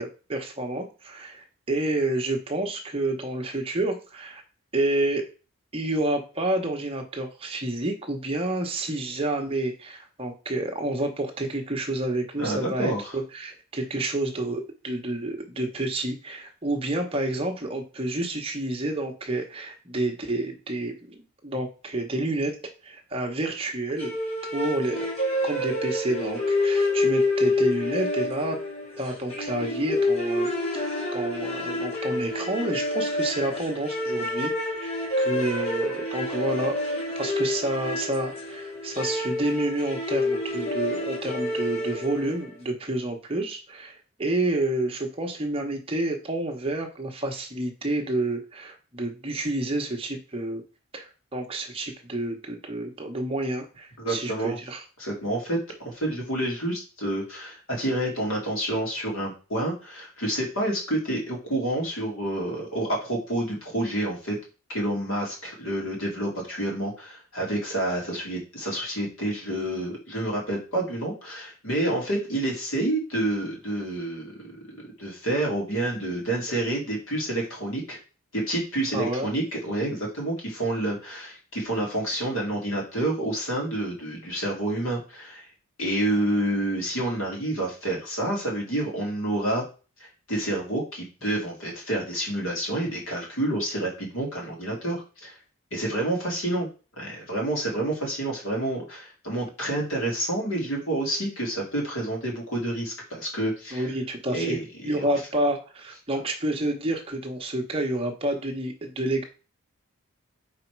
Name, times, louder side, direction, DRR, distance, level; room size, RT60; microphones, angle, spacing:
voice 1, 0.0-4.4 4.7-5.3 5.7-21.2 21.4-22.6 22.8-24.1 24.5-25.1 25.4-28.6 29.0-30.5 30.7-34.9 35.2-50.6 50.9-54.8 78.9-79.3 103.7-104.6 104.8-109.2, right 1 dB, 25° right, 2 dB, 1.0 m, -29 dB
voice 2, 12.4-13.2 54.0-54.6 55.0-64.4 64.7-78.0 78.3-85.5 85.8-89.6 90.0-95.3 95.7-96.7 97.0-103.9 104.3-105.1, right 1 dB, 60° left, -2 dB, 2.6 m, -29 dB
sound 1, 24.0-42.5, left 2 dB, 30° left, 1.9 m, -28 dB
5.0 x 4.1 x 4.6 m, 0.34 s
head